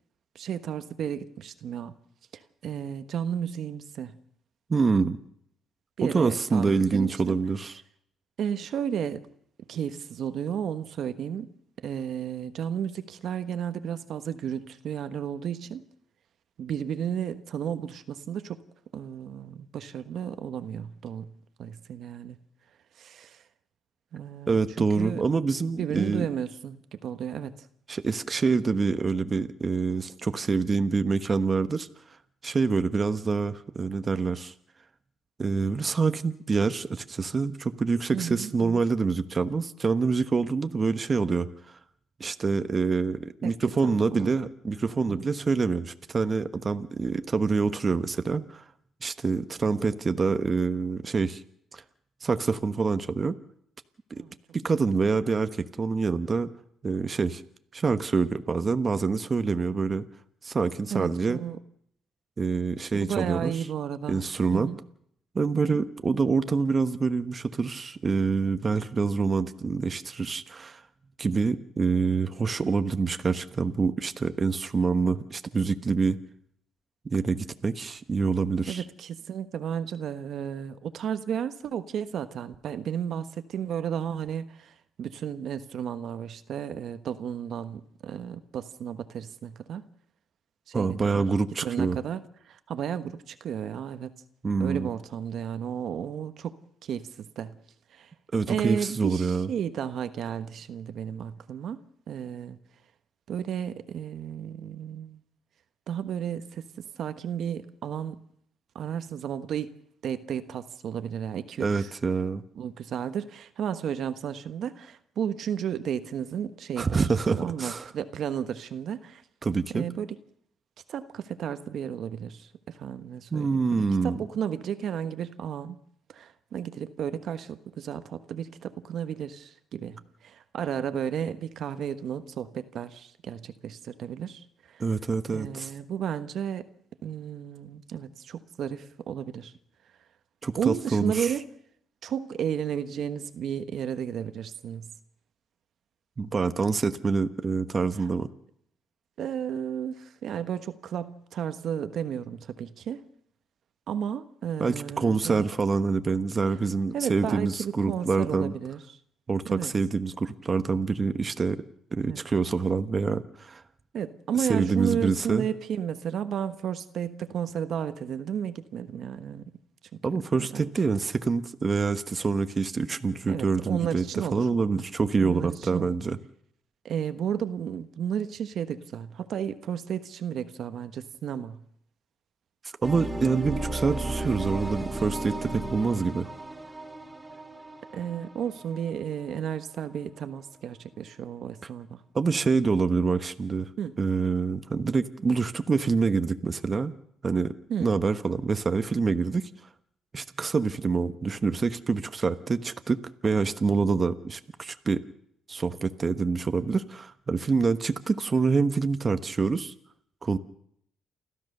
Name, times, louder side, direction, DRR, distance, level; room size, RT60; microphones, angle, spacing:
voice 1, 0.3-1.9 2.3-4.1 6.0-7.4 8.4-9.2 9.7-11.5 11.8-15.8 16.6-18.6 18.9-21.3 21.6-22.4 23.0-23.4 24.1-25.2 25.7-27.7 38.1-38.8 43.4-43.5 43.8-44.4 45.1-45.2 54.1-54.4 60.9-61.6 62.9-64.2 64.5-64.8 65.5-65.8 78.7-89.8 90.7-91.3 91.6-94.1 94.6-96.5 96.8-97.6 97.9-98.1 98.5-101.8 102.1-102.6 103.3-105.2 105.9-108.2 108.7-111.9 112.6-116.9 117.3-119.2 119.7-120.1 120.9-125.8 126.1-134.8 135.3-136.7 137.0-139.5 140.6-141.4 142.0-144.9 149.2-153.0 153.9-155.4 156.9-159.0 159.4-159.7 162.0-162.2 163.9-169.5 170.3-170.7 173.3-174.5 175.2-176.0 176.8-181.6 187.9-192.0 193.8-193.9 197.7-197.9, right 8 dB, 65° right, 10 dB, 1.2 m, -33 dB
voice 2, 4.7-5.2 6.0-7.7 24.5-26.3 27.9-31.9 32.4-34.5 35.4-41.5 42.2-48.6 49.0-51.4 51.7-51.8 52.2-53.4 54.1-54.2 54.5-56.5 56.8-57.4 57.7-60.0 60.4-61.4 62.4-63.5 64.1-64.7 65.3-70.8 71.2-76.2 77.0-78.8 90.7-92.0 94.4-94.9 98.3-99.5 111.6-112.4 116.8-117.8 119.4-119.9 123.3-124.2 134.8-135.7 140.4-141.3 146.2-148.3 154.6-158.5 159.3-161.7 161.9-163.6 164.4-165.5 170.0-176.2 182.8-186.3 192.1-193.7 194.0-196.9 197.2-197.5 197.8-199.5 200.1-205.0 205.5-209.7 210.2-210.4, right 4 dB, 35° right, 9 dB, 1.2 m, -26 dB
sound 1, 182.8-189.7, right 2 dB, 15° right, 3.4 m, -35 dB
29.0 x 13.5 x 6.7 m, 0.68 s
cardioid pair, 90°, 0 cm